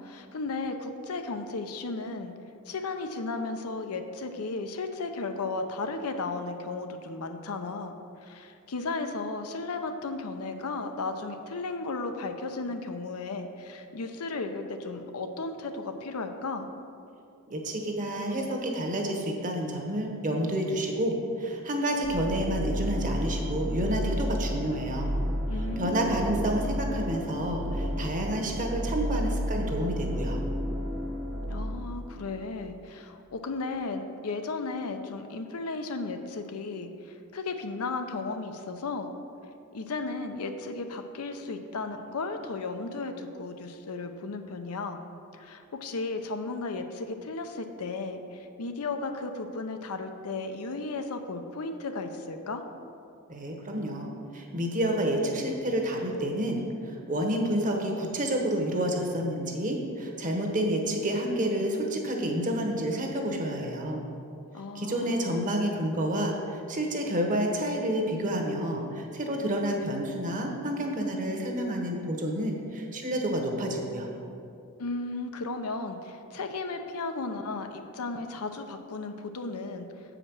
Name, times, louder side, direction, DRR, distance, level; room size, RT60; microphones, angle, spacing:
voice 1, 0.0-2.3 2.7-7.9 8.2-16.7 25.5-26.2 31.5-39.1 39.7-45.0 45.3-52.7 64.5-65.5 74.8-79.9, left 3 dB, 80° left, 7 dB, 0.6 m, -35 dB
voice 2, 17.5-25.1 25.8-30.4 53.3-64.0 64.7-74.1, right 1 dB, 35° right, 2 dB, 1.0 m, -29 dB
sound 1, 22.0-32.8, equal, 55° right, 1.6 m, -32 dB
7.5 x 5.1 x 6.1 m, 2.5 s
head